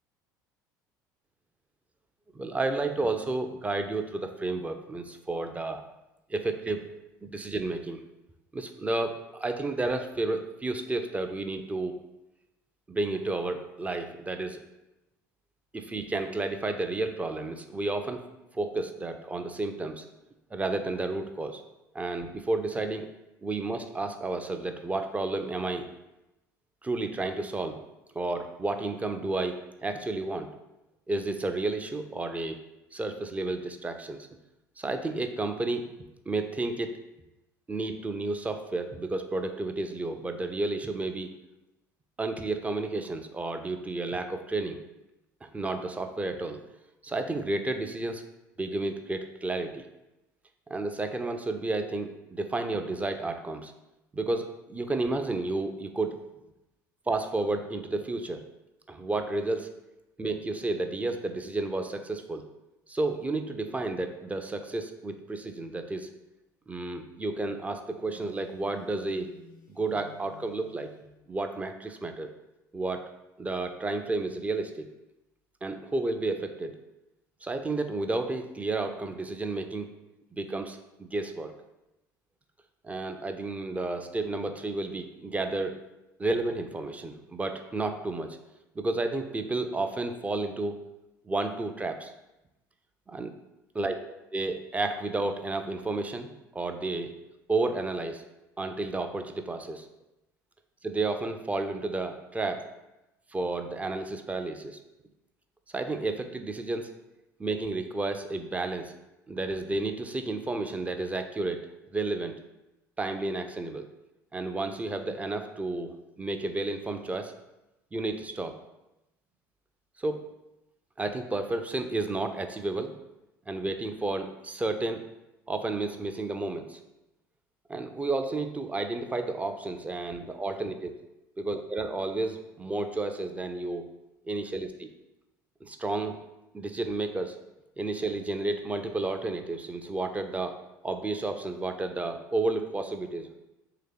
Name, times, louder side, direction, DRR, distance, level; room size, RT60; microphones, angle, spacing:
voice 1, 2.3-5.8 6.3-6.9 7.2-8.0 8.5-12.0 12.9-14.6 15.7-18.2 18.5-20.0 20.5-21.6 21.9-23.1 23.4-25.9 26.8-27.8 28.2-30.5 31.1-32.6 32.9-34.3 34.8-35.9 36.3-37.0 37.7-41.3 42.2-44.8 45.4-46.6 47.0-48.2 48.6-49.8 50.7-53.7 54.1-56.1 57.1-58.4 58.9-59.7 60.2-62.4 62.9-66.1 66.7-69.3 69.7-70.9 71.3-72.3 72.7-73.0 73.4-74.9 75.6-76.8 77.4-79.9 80.4-81.5 82.8-85.8 86.2-88.4 88.8-90.8 91.2-92.1 93.1-93.3 93.8-93.9 94.3-97.1 97.5-98.2 98.6-99.9 100.8-102.6 103.3-104.8 105.7-106.9 107.4-109.0 109.3-112.4 113.0-113.9 114.3-117.3 117.9-118.6 120.0-120.2 121.0-122.9 123.5-125.0 125.5-126.8 127.7-130.9 131.5-133.9 134.3-134.9 135.6-136.2 136.5-137.4 137.8-140.6 140.8-143.3, right 2 dB, 15° right, 7 dB, 0.4 m, -31 dB
Telephone, 68.0-71.1, left 1 dB, 85° left, 0.5 m, -54 dB
3.1 x 2.8 x 3.4 m, 0.95 s
figure-of-eight pair, 65°, 10 cm